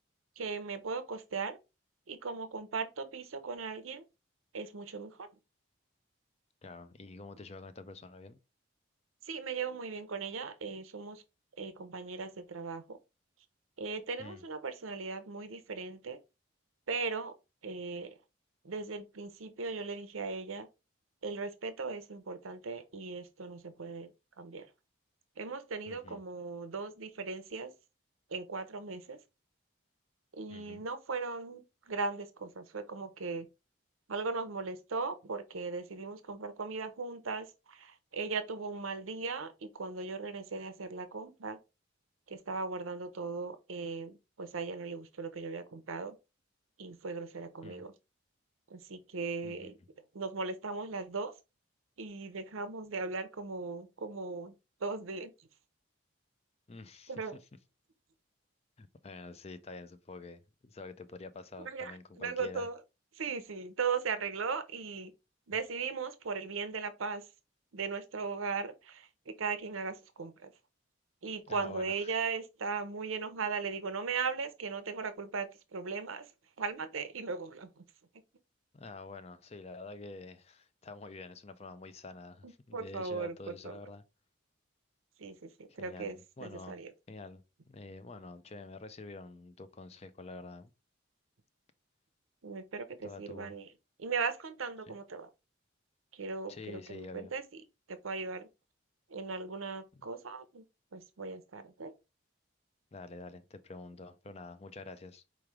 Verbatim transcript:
que me puedo costear y como comparto piso con alguien, es mucho mejor. Claro. ¿Y cómo te llevas con esta persona? ¿Bien? Sí, me llevo muy bien con ella, eh, somos eh, compañeras de trabajo. Eh, tenemos Mm, una personalidad muy diferente, pero eh, desde el principio yo le dije a ella, el respeto es importante y esto no se puede cambiar. Hemos tenido ujú, como dos diferencias en cuatro meses y ujú, no fueron grandes cosas, fue como que algo nos molestó porque decidimos comprar comida juntas, ella tuvo un mal día y cuando yo regresé de hacer la compra, que estaba guardando todo, eh, pues a ella no le gustó lo que yo había comprado y fue grosera ujú, conmigo. Así que ujú. nos molestamos las dos y dejamos de hablar como, como dos días. Mm. Pero Bueno, sí, está bien, supongo que es algo que te podría pasar pero ya, también con luego cualquiera. todo, sí, sí, todo se arregló y decidimos por el bien de la paz de nuestro hogar que cada quien haga sus compras. Y Ah, cuando bueno. ella está muy enojada, le digo, no me hables, que no tengo la culpa de tus problemas, cálmate y luego hablamos. Ah, bueno, sí, la verdad que está muy bien, es una forma muy sana Por de llevar favor, todo por eso, la favor. verdad. Sí, sí, sí, creo que Genial. es Bueno, necesario. genial. Eh, bueno, che, me recibieron tus consejos, la verdad. Mm, espero que te Toda sirvan tu... y, y me vas contando Sí, cómo te va. Quiero, sí, quiero que sí, me obvio. cuentes y te puedo ayudar en alguna cosa, pues voy a estar, ¿ok? Dale, dale, te pregunto. Pero nada, muchas gracias.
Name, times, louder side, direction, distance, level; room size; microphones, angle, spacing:
voice 1, 0.4-1.6 2.1-4.0 4.5-5.3 9.2-11.2 11.6-13.0 13.8-16.2 16.9-17.3 17.6-18.1 18.6-20.7 21.2-24.1 24.4-24.7 25.4-27.7 28.3-29.2 30.4-33.5 34.1-41.6 42.3-46.2 46.8-47.9 48.7-49.8 50.1-51.3 52.0-54.5 54.8-55.3 57.1-57.4 61.6-62.8 63.2-65.1 65.5-67.2 67.7-70.5 71.2-76.3 76.6-77.8 82.7-83.8 85.2-85.5 85.7-86.9 92.4-93.7 94.0-95.3 96.1-97.4 97.9-98.5 99.1-100.6 100.9-101.9, right 4 dB, 90° right, 0.7 m, -38 dB
voice 2, 6.6-8.4 14.2-14.4 25.9-26.2 30.5-30.8 47.6-47.8 49.4-49.7 56.7-57.4 58.8-62.7 71.5-72.2 78.7-84.0 85.8-86.8 87.1-90.7 93.0-93.6 96.5-97.3 102.9-105.2, left 3 dB, 30° left, 0.4 m, -48 dB
4.8 x 3.2 x 3.5 m
head